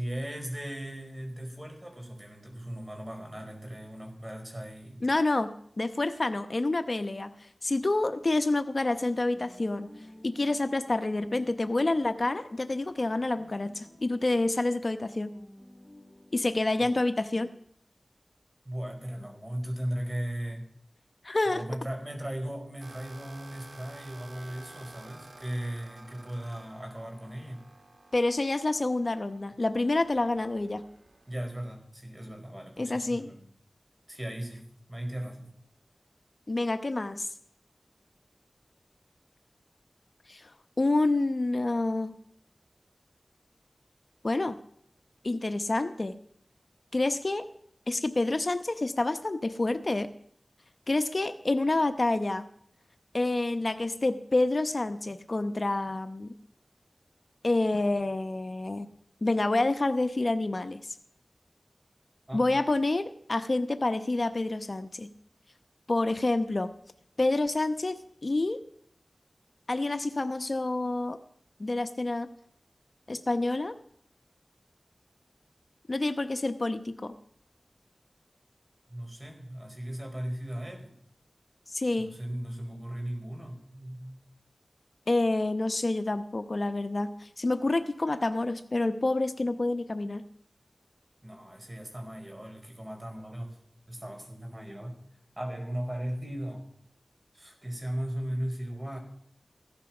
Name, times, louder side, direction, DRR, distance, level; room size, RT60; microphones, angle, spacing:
voice 1, 0.0-5.0 18.6-20.7 21.5-27.6 31.3-33.4 34.1-35.5 62.3-62.5 78.9-80.9 82.0-84.2 91.2-93.6 93.9-95.0 95.4-96.6 97.3-99.0, right 1 dB, 25° right, 3 dB, 4.9 m, -37 dB
voice 2, 5.0-9.9 10.2-15.3 16.3-17.5 21.2-21.6 28.1-30.8 32.8-33.3 36.5-37.3 40.3-40.5 40.8-42.1 44.2-44.6 45.2-46.1 46.9-47.4 47.9-50.1 50.9-52.4 53.1-56.3 57.4-58.9 59.2-61.0 62.3-65.1 65.9-66.7 67.2-68.6 69.7-71.2 71.6-72.3 73.1-73.8 75.9-77.1 81.7-82.1 85.1-90.2, left 2 dB, 55° left, 10 dB, 0.9 m, -28 dB
sound 1, 9.3-17.5, left 1 dB, 10° left, 3.7 m, -55 dB
sound 2, 22.8-31.4, right 2 dB, 85° right, 2.1 m, -52 dB
16.0 x 13.5 x 6.0 m, 0.64 s
wide cardioid pair, 50°, 0 cm